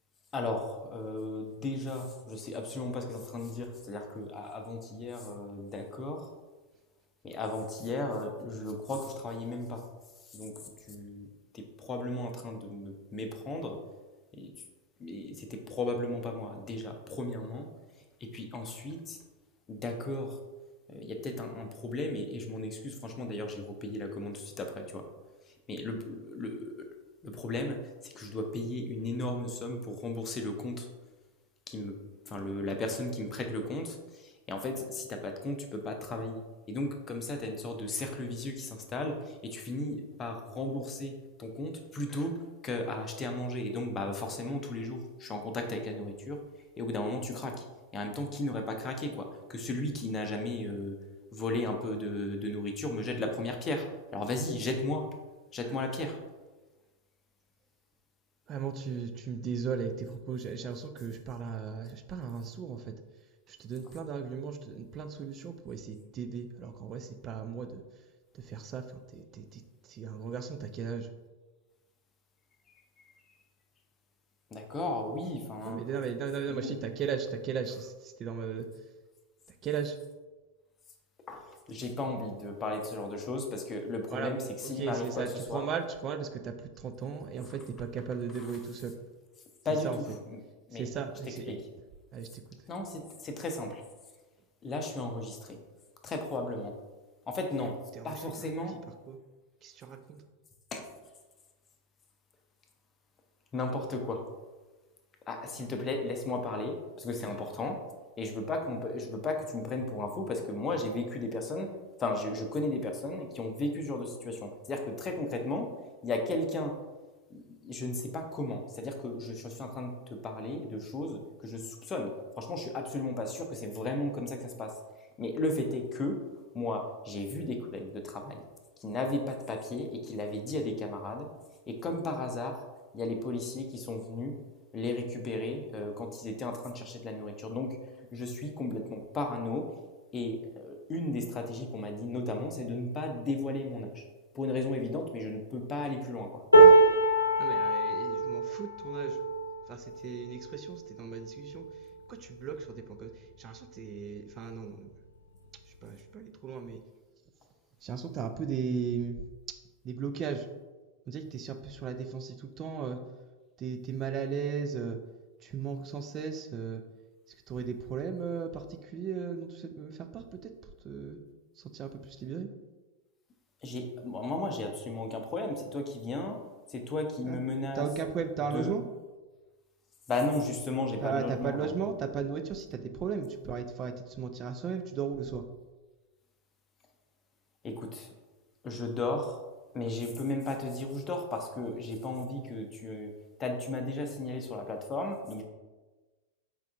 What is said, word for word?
Alors, euh, déjà, je sais absolument pas ce que tu es en train de dire. C'est-à-dire qu'avant-hier, euh, d'accord, mais avant-hier, euh, je crois que je travaillais même pas. Donc, tu es probablement en train de me méprendre, et, tu- et c'était probablement pas moi, déjà, premièrement. Et puis ensuite, d'accord, euh, il y a peut-être un, un problème, et, et je m'en excuse, franchement, d'ailleurs, j'ai repayé la commande tout de suite après, tu vois. Mais le, le, le problème, c'est que je dois payer une énorme somme pour rembourser le compte qui me, enfin le- la personne qui me prête le compte. Et en fait, si t'as pas de compte, tu peux pas travailler. Et donc, comme ça, tu as une sorte de cercle vicieux qui s'installe et tu finis par rembourser ton compte plutôt qu'à acheter à manger. Et donc, bah, forcément, tous les jours, je suis en contact avec la nourriture et au bout d'un moment, tu craques. Et en même temps, qui n'aurait pas craqué, quoi? Que celui qui n'a jamais euh, volé un peu de, de nourriture me jette la première pierre. Alors vas-y, jette-moi, jette-moi la pierre. Vraiment, tu, tu me désoles avec tes propos. J'ai j'ai l'impression que je parle à, je parle à un sourd en fait. Je te donne plein d'arguments, je te donne plein de solutions pour essayer de t'aider. Alors qu'en vrai, c'est pas à moi de, de faire ça. Enfin, t'es, t'es- t'es- t'es un grand garçon, t'as quel âge? D'accord, oui, Non mais, enfin, non, mais non, non, non, moi je dis, t'as quel âge? T'as quel âge? C'était dans ma... T'as quel âge? j'ai pas envie de parler de ce genre de choses parce que le problème, Voilà, c'est que ok, s'il c'est m'arrive quoi ça. que ce Tu prends mal, soit, tu prends mal parce que t'as plus de trente ans et en fait, t'es pas capable de te débrouiller tout seul. C'est pas du ça en tout. fait. C'est Mais ça. je C'est... t'explique. Allez, je t'écoute. Non, c'est c'est très simple. Là, je suis enregistré. Très probablement. En fait, non, T'es pas enregistré par qui? forcément. Par quoi? Qu'est-ce que tu racontes? N'importe quoi. Ah, s'il te plaît, laisse-moi parler, parce que c'est important. Et je veux pas qu'on, je veux pas que tu me prennes pour un fou, parce que moi, j'ai vécu des personnes, enfin, je, je connais des personnes qui ont vécu ce genre de situation. C'est-à-dire que très concrètement, il y a quelqu'un, je ne sais pas comment, c'est-à-dire que je, je suis en train de te parler de choses que je soupçonne. Franchement, je suis absolument pas sûr que c'est vraiment comme ça que ça se passe. Mais le fait est que, moi, j'ai vu des collègues de travail qui n'avaient pas de papier et qui l'avaient dit à des camarades. Et comme par hasard, il y a les policiers qui sont venus les récupérer euh, quand ils étaient en train de chercher de la nourriture. Donc, je suis complètement parano et euh, une des stratégies qu'on m'a dit notamment, c'est de ne pas dévoiler mon âge. Pour une raison évidente, mais je ne peux pas aller plus loin, quoi. Non mais euh, je m'en fous de ton âge. Enfin, c'était une expression, c'était dans ma discussion. Pourquoi tu bloques sur des points comme ça? J'ai l'impression que t'es... Enfin non, je suis pas, je suis pas allé trop loin, mais j'ai l'impression que t'as un peu des, des blocages. On dirait que t'es sur- un peu sur la défensive tout le temps, euh, t'es, t'es mal à l'aise, euh, tu manques sans cesse. euh. Est-ce que t'aurais des problèmes euh, particuliers euh, dont tu sais me faire part peut-être pour te sentir un peu plus libéré? J'ai, bon, moi, moi, j'ai absolument aucun problème. C'est toi qui viens, c'est toi qui me Hein? T'as aucun menaces problème, t'as un de... logement? Bah non, justement, j'ai pas de Ah, t'as pas logement, de quoi. logement, t'as pas de nourriture, si t'as des problèmes, tu peux arrêter, faut arrêter de se mentir à soi-même, tu dors où le soir? Écoute, je dors, mais je peux même pas te dire où je dors parce que j'ai pas envie que tu... t'as- tu m'as déjà signalé sur la plateforme, donc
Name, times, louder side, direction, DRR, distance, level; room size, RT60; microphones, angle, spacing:
voice 1, 0.3-6.3 7.2-9.8 10.3-10.5 10.9-11.3 11.5-13.8 14.4-14.5 15.0-17.7 18.2-19.2 19.7-20.4 20.9-25.0 25.7-26.7 27.2-27.8 28.0-30.9 31.7-32.0 32.3-36.4 36.7-42.4 42.6-46.4 46.8-47.6 47.9-50.9 51.3-53.9 54.1-55.1 55.5-56.2 74.5-75.8 76.5-77.0 81.3-85.6 88.4-88.5 89.6-90.4 90.7-90.8 91.5-91.6 92.7-93.8 94.6-95.6 96.0-96.8 97.3-98.8 100.7-100.9 103.5-104.3 105.3-107.8 108.2-111.7 112.0-115.7 116.0-116.8 117.3-124.7 125.2-126.2 126.5-128.4 128.8-131.3 131.7-132.6 132.9-134.4 134.7-137.8 138.1-139.7 140.1-144.0 144.3-146.4 173.6-177.9 178.5-178.8 180.1-181.7 187.6-188.1 188.6-189.4 189.7-193.1 193.4-195.4, left 2 dB, 25° left, 4 dB, 0.6 m, -35 dB
voice 2, 58.5-62.9 63.5-67.8 68.5-68.8 69.1-69.6 69.9-71.1 75.6-78.7 79.6-80.0 84.1-88.9 89.8-90.0 90.7-91.6 92.1-92.4 97.9-98.2 99.1-99.2 99.6-100.2 107.2-107.3 147.4-149.2 149.7-151.6 152.1-153.1 153.4-154.9 155.8-156.8 157.8-159.2 159.8-160.5 161.1-163.0 163.6-165.0 165.4-166.8 167.5-170.5 170.8-171.2 171.7-172.5 177.2-177.4 177.8-178.8 181.0-185.4, right 6 dB, 30° right, 7 dB, 0.4 m, -36 dB
sound 1, 146.5-152.7 153.3-153.5 153.7-154.5 155.5-155.6, right 2 dB, 85° left, 0.5 m, -24 dB
4.5 x 3.5 x 2.4 m, 1.2 s
figure-of-eight pair, 90°, 0 cm